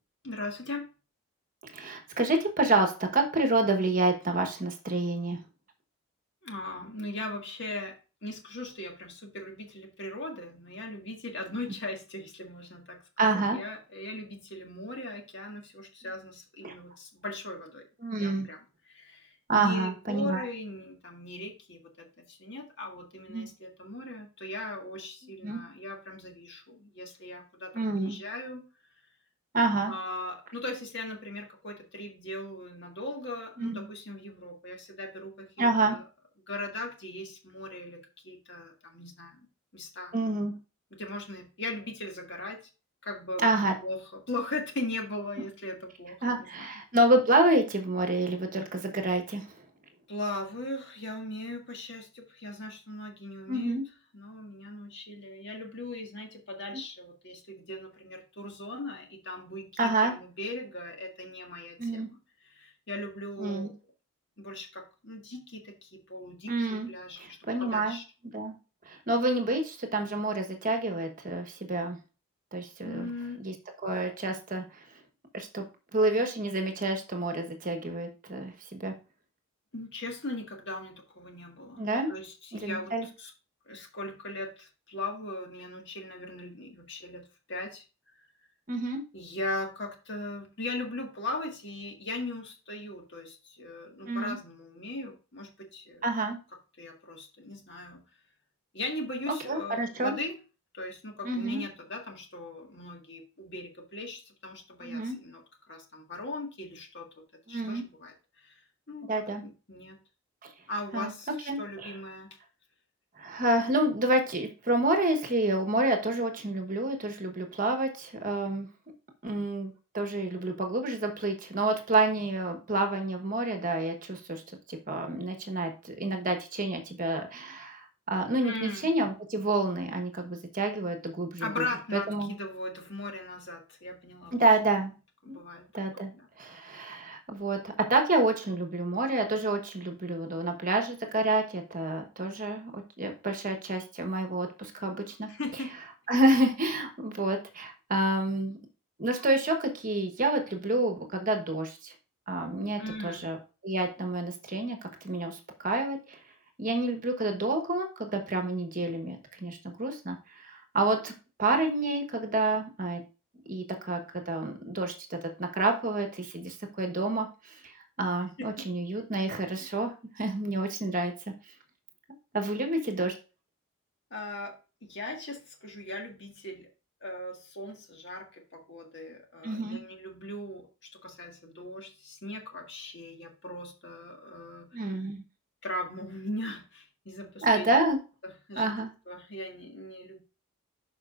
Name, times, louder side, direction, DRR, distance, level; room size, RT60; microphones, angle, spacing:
voice 1, 0.2-0.9 6.4-8.0 8.2-17.9 18.1-18.6 18.9-28.6 29.9-36.0 36.5-39.5 39.7-40.2 40.9-42.6 43.0-43.5 43.8-46.7 50.1-53.8 54.1-62.2 62.5-63.7 64.4-66.5 66.9-68.0 72.8-73.5 79.7-83.3 83.7-87.8 89.1-96.1 96.8-98.0 98.7-100.4 100.7-105.4 105.7-108.6 108.9-109.1 109.4-110.0 110.7-112.3 128.4-128.9 131.4-134.3 135.2-135.7 135.9-136.3 145.3-145.7 152.8-153.3 168.4-168.7 174.1-174.6 174.9-176.7 177.0-184.8 185.6-187.9 188.2-188.7 189.1-190.2, left 2 dB, 50° left, 2 dB, 1.7 m, -39 dB
voice 2, 1.7-5.4 13.2-13.6 16.6-16.7 18.0-18.5 19.5-20.4 23.3-23.5 25.2-25.6 27.7-28.2 29.5-29.9 33.6-33.9 35.6-36.0 40.1-40.5 43.4-43.7 46.2-49.5 53.5-53.8 59.8-60.1 61.8-62.1 63.4-63.7 66.5-66.9 67.2-68.0 68.3-68.5 68.9-72.0 72.5-73.1 73.4-73.5 73.8-74.6 75.3-75.6 75.9-78.9 81.8-82.1 82.5-83.1 88.7-89.0 94.0-94.4 96.0-96.4 99.4-100.1 101.2-101.6 104.8-105.2 107.5-107.8 109.1-109.4 110.4-110.5 110.9-111.1 111.5-111.9 113.2-118.7 119.2-124.4 124.7-131.5 131.9-132.3 134.3-134.9 135.3-135.4 135.7-136.1 136.4-145.3 146.1-148.6 149.0-151.9 152.3-153.4 153.6-156.2 156.6-161.1 161.4-163.0 163.5-167.5 168.0-171.1 172.3-173.1 179.4-179.8 184.7-185.2 187.4-188.0 188.6-188.9, right 2 dB, 35° right, 5 dB, 1.2 m, -28 dB
12.0 x 4.9 x 2.5 m, 0.32 s
head